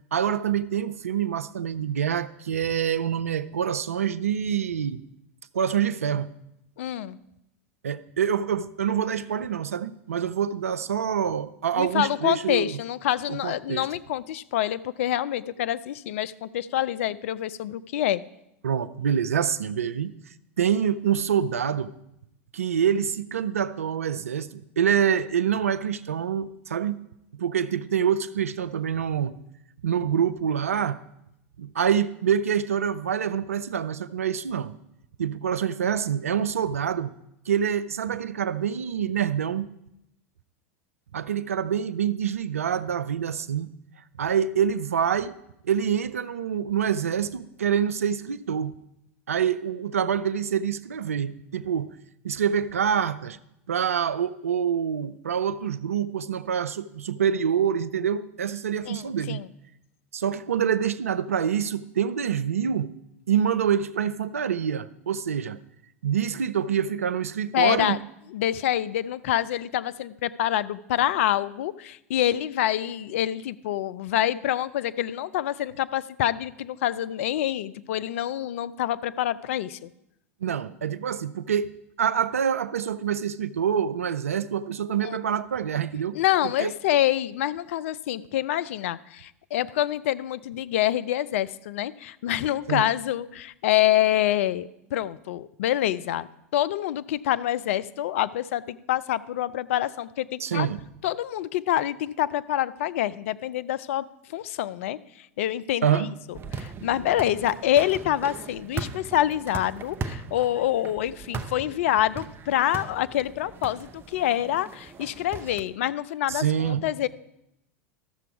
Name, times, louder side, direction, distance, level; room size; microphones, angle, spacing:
voice 1, 0.1-5.0 5.5-6.3 7.8-12.8 13.3-13.9 18.6-20.1 20.6-21.9 22.5-27.0 27.4-29.3 29.8-31.0 31.6-34.8 35.2-37.1 37.5-39.7 41.1-43.7 44.2-45.3 45.6-48.7 49.3-51.9 52.2-53.4 53.7-59.4 60.1-62.9 63.3-65.6 66.0-68.0 80.4-81.7 82.0-86.2 86.6-86.7 92.7-92.9 100.4-100.8 105.8-106.1 116.3-116.8, right 8 dB, 85° right, 0.4 m, -26 dB
voice 2, 6.8-7.2 11.7-18.2 58.9-59.5 67.5-68.0 68.3-79.9 85.0-85.2 86.1-100.7 101.0-104.0 104.3-106.1 106.5-117.1, left 12 dB, 70° left, 0.4 m, -26 dB
sound 1, 106.3-115.6, right 4 dB, 30° right, 0.7 m, -39 dB
13.0 x 6.9 x 4.6 m
hypercardioid pair, 90°, 7 cm